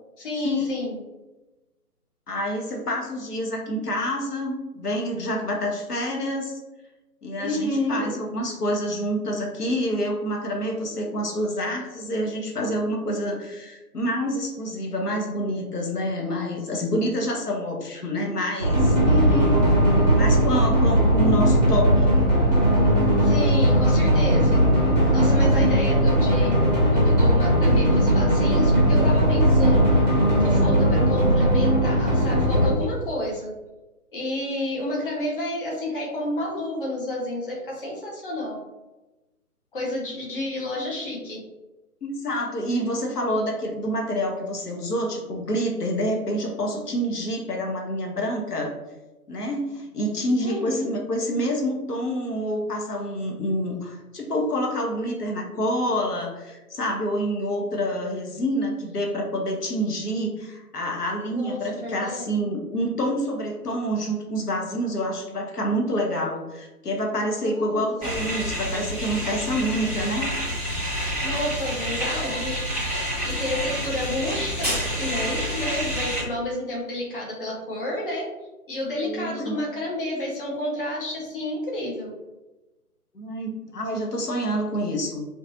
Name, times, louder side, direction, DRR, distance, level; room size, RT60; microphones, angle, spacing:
voice 1, 0.2-1.0 7.4-8.1 19.0-19.6 23.2-24.7 25.1-29.8 30.4-33.5 34.1-38.6 39.7-41.4 50.4-50.9 61.3-62.5 67.4-67.8 71.2-72.6 73.2-78.3 78.7-82.1, left 1 dB, 35° left, -3 dB, 0.6 m, -30 dB
voice 2, 2.3-6.6 7.2-19.0 20.1-22.2 39.8-39.9 42.0-48.7 49.3-70.3 79.0-79.6 83.1-85.3, equal, 85° left, 1 dB, 0.7 m, -27 dB
Fast Synth Sound, 18.6-32.7, equal, 30° right, 0.5 m, -18 dB
sound 1, 68.0-76.2, equal, ahead, 1.2 m, -28 dB
2.6 x 2.3 x 2.6 m, 1.1 s
figure-of-eight pair, 140°, 45 cm